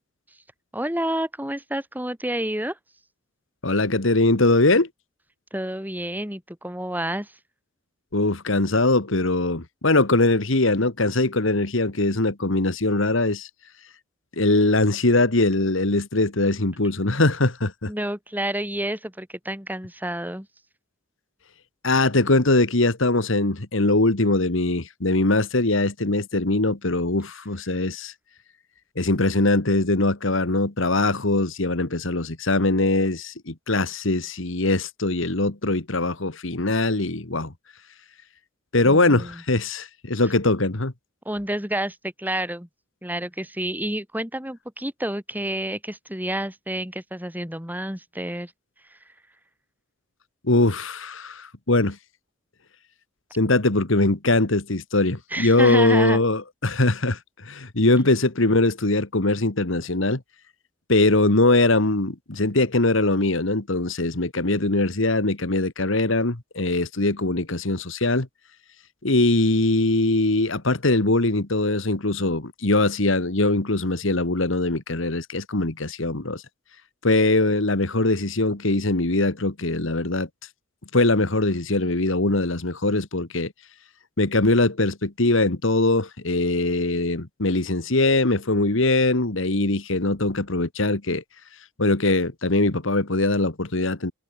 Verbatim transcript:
Hola, ¿cómo estás? ¿Cómo te ha ido? Hola, Caterín, ¿todo bien? ¿Todo bien? ¿Y tú cómo vas? Uf, cansado, pero bueno, con energía, ¿no? Cansado y con energía, aunque es una combinación rara, es el- la ansiedad y el, el estrés te da ese impulso, ¿no? No, claro, ¿y eso? ¿Por qué tan cansado? Ah, te cuento de que ya estamos en, en lo último de mi, de mi máster, ya este mes termino, pero uf, o sea, es, es impresionante, es de no acabar, ¿no? Trabajos, ya van a empezar los exámenes y clases y esto y el otro y trabajo final y wow. Pero bueno, Uy, es, es lo que toca, ¿no? un desgaste, claro, claro que sí. Y cuéntame un poquito, ¿qué, qué estudiaste? ¿En qué estás haciendo máster? Uf, bueno, sentate porque me encanta esta historia. Yo, yo empecé primero a estudiar comercio internacional, pero no era, mm, sentía que no era lo mío, ¿no? Entonces me cambié de universidad, me cambié de carrera, eh, estudié comunicación social y aparte del bullying y todo eso, incluso yo hacía, yo incluso me hacía la burla, ¿no? De mi carrera, es que es comunicación, bro. O sea, fue la mejor decisión que hice en mi vida, creo que la verdad fue la mejor decisión en mi vida, una de las mejores porque me cambió la perspectiva en todo. Eh, me licencié, me fue muy bien. De ahí dije, no, tengo que aprovechar que, bueno, que también mi papá me podía dar la oportunidad.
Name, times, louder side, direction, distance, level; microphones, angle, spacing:
voice 1, 0.7-2.8 5.5-7.3 17.9-20.5 38.8-39.4 41.2-42.7 43.0-48.5 48.9-49.0 55.3-56.2, right 1 dB, 10° right, 6.3 m, -29 dB
voice 2, 3.6-4.9 8.1-13.5 14.3-17.9 21.8-28.1 29.0-37.5 38.7-40.9 50.4-52.0 53.4-60.2 60.9-68.3 69.0-76.4 77.0-80.3 80.9-83.5 84.2-91.2 91.8-94.1, left 2 dB, 65° left, 1.8 m, -22 dB
head